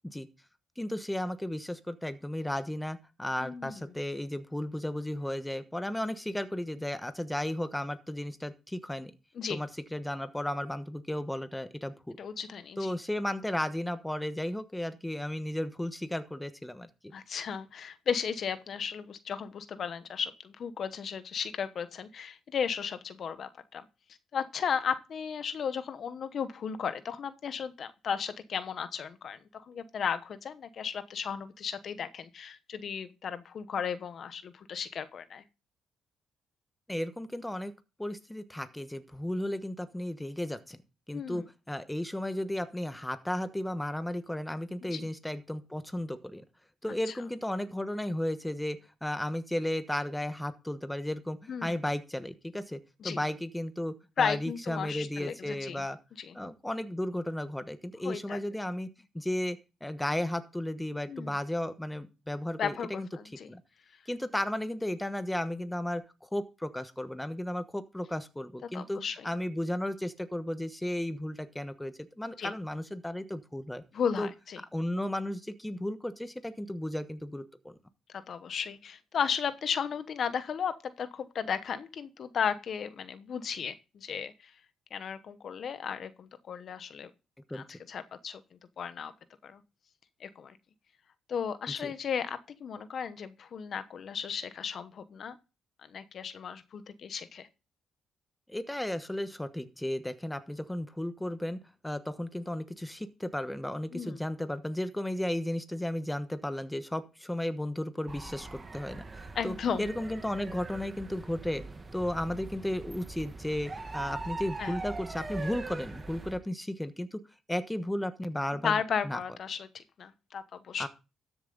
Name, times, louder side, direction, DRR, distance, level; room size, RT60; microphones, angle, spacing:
voice 1, 0.8-9.1 9.5-12.2 12.8-17.1 36.9-37.7 38.0-40.8 41.1-46.4 46.8-56.0 56.3-58.9 59.1-63.1 63.5-63.6 64.1-73.8 74.2-74.3 74.7-77.8 87.5-87.8 91.8-91.9 98.5-111.6 111.9-117.2 117.5-119.2 120.8-120.9, left 1 dB, 5° left, 11 dB, 1.1 m, -34 dB
voice 2, 3.4-3.8 9.3-9.6 12.2-13.0 17.1-23.8 24.3-35.4 41.1-41.4 44.9-45.1 51.5-51.7 53.0-53.2 54.2-55.8 56.2-56.3 58.0-58.4 61.1-61.3 62.6-63.5 68.7-69.3 72.4-72.5 73.9-74.6 78.3-84.5 84.9-87.1 87.5-88.4 88.8-89.1 89.4-89.6 90.2-90.6 91.3-95.4 95.9-97.5 103.9-104.2 109.3-109.9 114.6-114.7 118.6-120.9, left 7 dB, 55° left, 12 dB, 1.0 m, -35 dB
sound 1, 108.1-116.4, right 3 dB, 30° right, 1.5 m, -42 dB
13.0 x 7.2 x 3.9 m, 0.29 s
cardioid pair, 90°, 0 cm